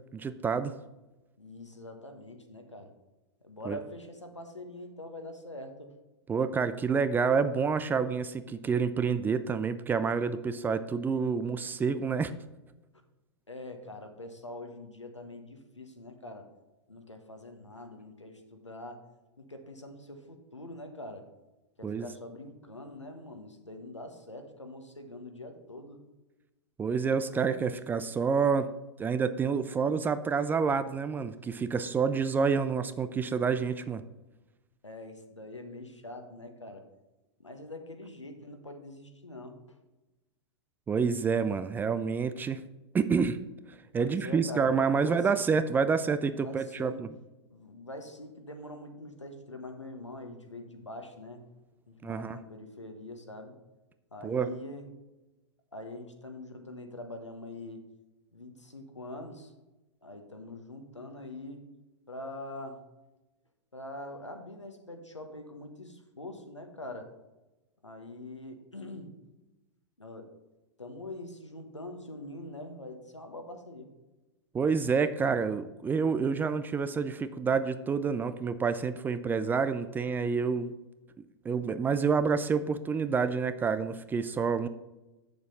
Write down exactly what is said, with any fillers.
ditado. Isso, exatamente, né, cara? Bora fechar essa parceria então, vai dar certo. Pô, cara, que legal. É bom achar alguém assim que queira empreender também, porque a maioria do pessoal é tudo morcego, né? É, cara, o pessoal hoje em dia tá meio difícil, né, cara? Não quer fazer nada, não quer estudar, não quer pensar no seu futuro, né, cara? Quer ficar Pois, só brincando, né, mano? Isso daí não dá certo, ficar mocegando o dia todo. pois é, os caras querem ficar só. Ainda tem o- fora os atrasalados, né, mano? Que fica só de zoião nas conquistas da gente, mano. É, isso daí é meio chato, né, cara? Mas é daquele jeito, né? Não pode desistir, não. Pois é, mano, realmente. É Pois é, difícil, cara, cara. mas, mas vai dar Você certo, vai dar certo aí teu vai pet shop, sim, mano. vai sim, que demorou muito nos estar estrutura, mas meu irmão, a gente veio de baixo, né? A gente mora aqui na Aham. periferia, sabe? Pô, Aí, aí a gente estamos juntando aí, trabalhamos aí vinte e cinco anos, aí estamos juntando aí pra, pra abrir, né, esse pet shop aí com muito esforço, né, cara? Aí, estamos aí se juntando, se unindo, né? Vai ser uma boa parceria. pois é, cara, eu, eu já não tive essa dificuldade toda, não, que meu pai sempre foi empresário, não tem aí eu, eu, mas eu abracei a oportunidade, né, cara? Eu não fiquei só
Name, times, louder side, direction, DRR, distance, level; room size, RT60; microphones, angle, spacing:
voice 1, 0.1-0.8 3.7-3.8 6.3-12.3 21.8-22.1 26.8-28.7 29.0-34.0 40.9-42.6 42.9-43.4 43.9-47.1 52.0-52.4 54.2-54.6 74.5-80.7 81.4-84.7, right 5 dB, 15° right, 12 dB, 0.3 m, -28 dB
voice 2, 1.4-2.9 3.4-5.9 13.5-16.5 16.9-19.0 19.4-21.3 21.8-26.0 34.8-36.8 37.4-39.8 44.0-45.2 46.4-47.0 47.5-51.4 51.9-53.5 54.1-54.8 55.7-57.8 58.3-59.5 60.0-61.6 62.1-62.8 63.7-67.1 67.8-69.1 70.0-70.3 70.8-73.9, left 1 dB, 90° left, 5 dB, 1.3 m, -44 dB
8.2 x 7.0 x 4.1 m, 1.1 s
figure-of-eight pair, 100°, 15 cm